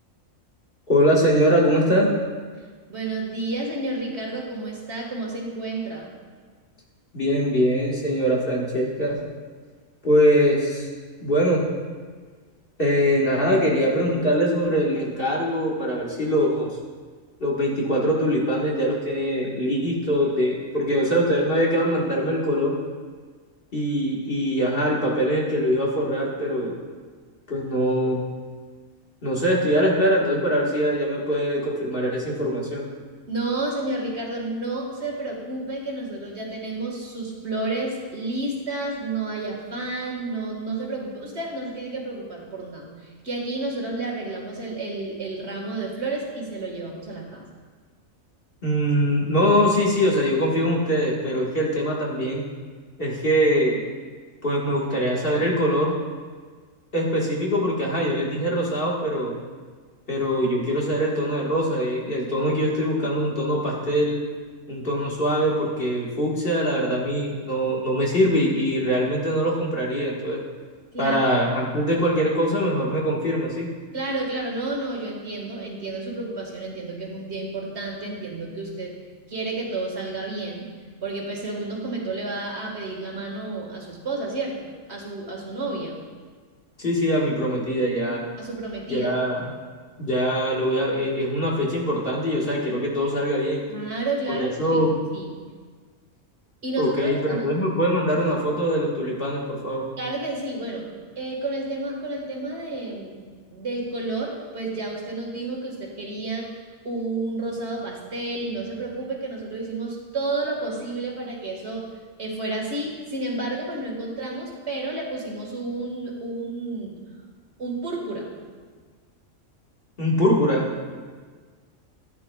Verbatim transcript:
Hola señora, ¿cómo está? Buenos días, señor Ricardo, ¿cómo está? ¿Cómo se encuentra? Bien, bien, señora Francesca. Pues bueno, eh, nada, quería preguntarle sobre el encargo para ver si los, los veinticuatro tulipanes ya los tiene listos, de, porque o sea, ustedes me habían quedado en mandarme el color y, y ajá, el papel en el que lo iba a forrar, pero pues no, no sé, estoy a la espera, entonces para ver si ya, ya me puede confirmar esa información. No, señor Ricardo, no se preocupe que nosotros ya tenemos sus flores listas, no hay afán, no, no se preocupe. Usted no se tiene que preocupar por nada. Que aquí nosotros le arreglamos el, el, el ramo de flores y se lo llevamos a la casa. Mm, no, sí, sí, o sea, yo confío en ustedes, pero es que el tema también es que, pues me gustaría saber el color específico porque, ajá, yo les dije rosado, pero, pero yo quiero saber el tono de rosa, y el tono que yo estoy buscando es un tono pastel, un tono suave, porque el fucsia, la verdad, a mí no, no me sirve y, y realmente no lo compraría, entonces, Claro. para, antes de cualquier cosa, mejor me confirme, ¿sí? Claro, claro, no, no, yo entiendo, entiendo su preocupación, entiendo que es un día importante, entiendo que usted quiere que todo salga bien, porque pues según nos comentó le va a pedir la mano a su esposa, ¿cierto? A su, a su novia, Sí, sí, a mi prometida ya. a su prometida. Ya, ya lo voy a- e- es una fecha importante y yo, sabes, quiero que todo salga bien. Claro, Por claro, sí, eso, sí. Y ok, nosotros, pero entonces me puede mandar una foto de los tulipanes, por favor. claro que sí, bueno, eh, con el tema, con el tema de, del color, pues ya usted nos dijo que usted quería un rosado pastel, no se preocupe que nosotros hicimos todo lo posible para que eso eh, fuera así, sin embargo, pues no encontramos, pero le pusimos un, un, un púrpura. Un púrpura.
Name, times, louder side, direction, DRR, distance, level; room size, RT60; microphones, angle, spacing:
voice 1, 0.9-2.1 7.1-9.2 10.0-10.9 11.2-11.6 12.8-16.7 17.4-22.8 23.7-26.7 27.5-28.2 29.2-32.8 48.6-52.4 53.0-53.8 54.4-56.0 56.9-59.3 60.1-64.2 64.7-70.4 71.0-73.7 86.8-88.2 88.9-89.4 90.0-93.6 94.3-94.9 96.8-99.8 120.0-120.6, equal, 45° left, -4 dB, 1.7 m, -22 dB
voice 2, 2.9-6.1 33.3-47.5 70.9-71.2 73.9-79.0 79.3-80.7 81.0-86.0 88.4-89.2 93.7-94.8 95.1-95.3 96.6-97.5 100.0-100.9 101.2-103.2 103.5-106.5 106.8-111.9 112.2-117.0 117.6-118.3, right 2 dB, 55° right, -1 dB, 2.0 m, -31 dB
14.5 x 9.5 x 2.3 m, 1.5 s
omnidirectional pair, 1.4 m